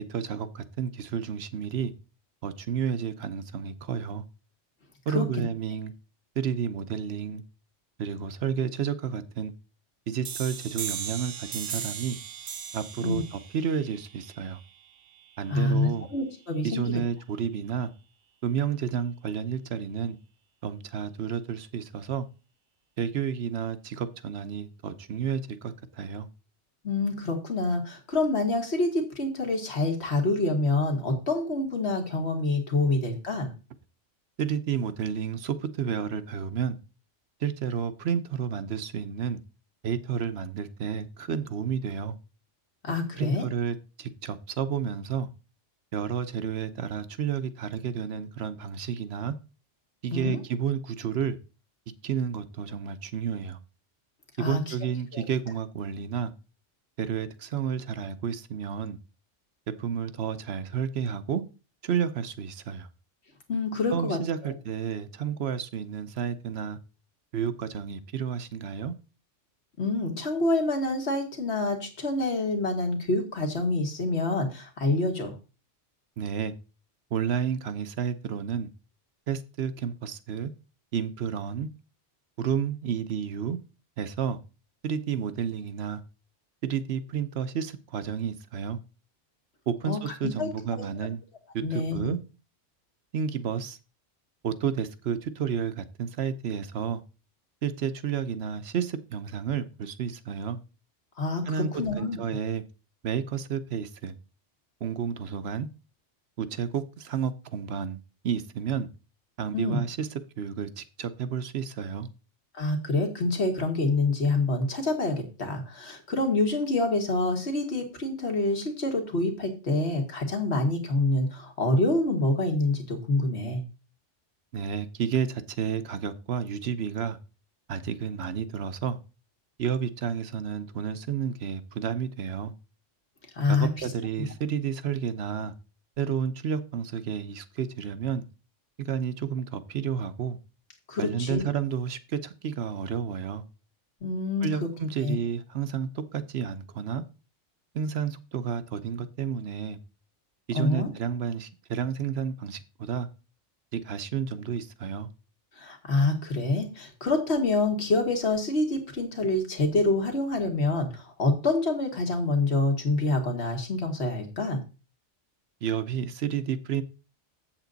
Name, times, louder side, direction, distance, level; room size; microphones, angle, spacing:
voice 1, 0.0-1.9 2.4-4.2 5.1-5.9 6.4-7.4 8.0-9.5 10.1-12.2 12.7-14.6 15.4-16.1 16.6-17.9 18.4-20.2 20.6-22.3 23.0-26.3 34.4-36.8 37.4-39.4 39.8-42.1 43.2-45.3 45.9-49.4 50.0-51.4 52.0-53.6 54.4-56.3 57.0-59.0 59.8-61.4 61.8-62.9 63.9-66.8 67.3-68.9 76.2-76.5 77.1-78.7 79.3-80.5 80.9-81.7 82.4-83.6 84.0-84.4 84.8-86.0 86.6-88.8 89.7-91.2 91.5-92.2 93.1-93.8 94.4-97.0 97.6-100.6 101.5-102.6 103.0-104.2 104.8-105.7 106.4-108.9 109.4-110.1 110.4-112.1 124.5-127.2 127.7-129.0 129.6-132.5 133.5-135.5 136.0-138.2 138.8-140.4 141.0-143.4 144.4-147.0 147.7-149.8 150.5-153.1 153.7-155.1 165.6-166.8, right 7 dB, 65° right, 0.9 m, -31 dB
sound 1, 10.2-15.7, right 8 dB, 85° right, 1.2 m, -38 dB
voice 2, 15.5-16.9 26.8-33.5 42.8-43.4 50.1-50.4 54.4-54.7 55.1-55.2 63.5-64.5 69.8-75.3 89.9-90.5 91.6-92.1 101.2-101.4 101.8-102.2 109.5-109.8 112.5-123.6 133.4-133.9 140.9-141.4 144.0-144.7 145.0-145.1 150.5-150.9 155.6-164.6, left 2 dB, 65° left, 1.9 m, -27 dB
7.7 x 7.3 x 3.9 m
omnidirectional pair, 1.2 m